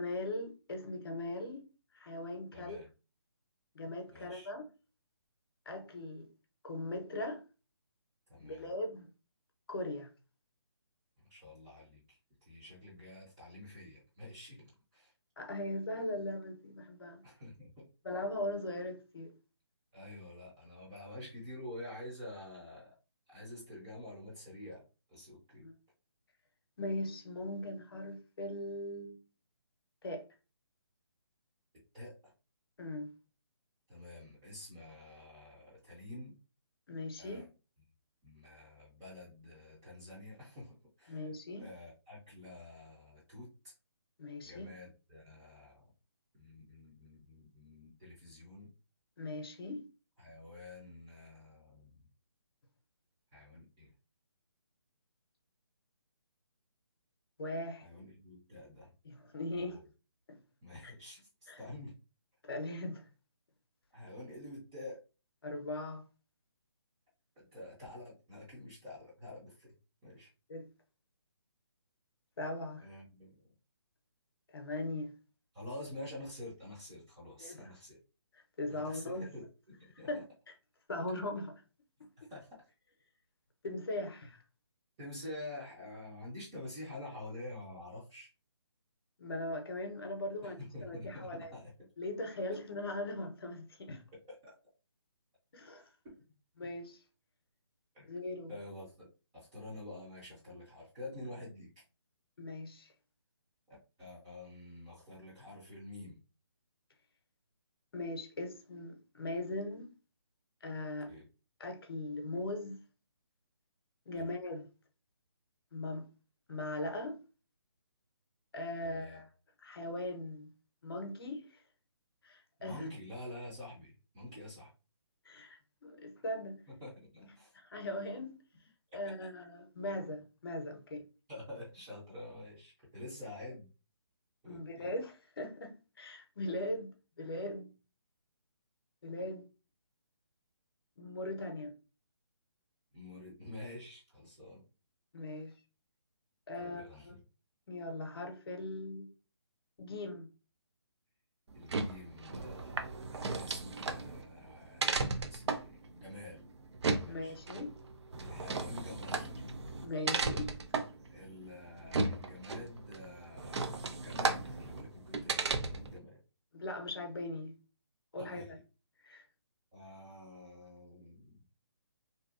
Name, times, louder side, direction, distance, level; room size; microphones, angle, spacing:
voice 1, 0.0-1.7 1.9-2.8 3.7-4.7 5.7-6.3 6.6-7.4 8.4-9.1 9.7-10.1 15.4-17.2 18.0-19.3 25.6-25.7 26.8-29.2 30.0-30.2 32.8-33.1 36.9-37.4 41.1-41.7 44.2-44.7 49.2-49.8 57.4-57.9 59.0-59.8 60.3-60.4 60.8-60.9 61.5-61.6 62.4-63.1 65.4-66.0 70.5-70.7 72.4-72.9 74.5-75.1 77.4-77.7 78.3-79.3 80.1-80.2 80.9-81.5 83.6-84.4 89.2-91.5 92.0-94.0 95.5-95.9 96.6-97.0 98.0-98.5 102.4-102.9 107.9-109.9 110.6-111.1 111.6-112.8 114.1-114.7 115.7-116.1 116.5-117.2 118.5-119.3 119.6-120.5 120.8-121.5 122.2-122.8 125.2-126.6 127.5-128.4 128.9-131.0 134.5-136.9 137.2-137.7 139.0-139.5 141.0-141.7 145.1-145.5 146.5-147.1 147.7-149.1 149.8-150.3 157.1-157.7 159.8-160.5 166.5-167.5 168.1-168.4 169.0-169.3, left 1 dB, 55° left, 0.6 m, -39 dB
voice 2, 2.5-2.9 4.1-4.5 8.3-8.7 11.2-15.1 17.2-17.9 19.9-22.9 23.3-25.7 31.9-32.3 33.9-36.4 37.2-37.5 38.2-41.3 41.6-43.5 44.4-45.9 46.3-48.7 50.2-52.0 53.3-53.9 57.8-58.9 59.5-59.8 60.6-62.0 63.9-65.0 67.4-69.7 70.0-70.3 72.8-73.3 75.5-78.0 78.7-80.2 82.2-82.5 85.0-88.3 90.4-91.9 94.2-94.3 97.9-98.1 98.5-99.1 99.3-101.8 103.7-106.2 111.1-111.3 114.1-114.3 118.8-119.2 122.6-124.7 126.7-127.5 131.3-133.7 134.4-135.0 142.9-144.6 145.3-145.5 146.6-147.2 151.5-152.8 153.1-156.5 157.0-157.4 158.2-159.5 161.1-166.2 168.1-168.5 169.7-171.4, left 1 dB, 10° right, 0.5 m, -48 dB
sound 1, 151.5-166.0, right 3 dB, 75° right, 0.5 m, -36 dB
2.6 x 2.2 x 2.4 m
hypercardioid pair, 170°, 14 cm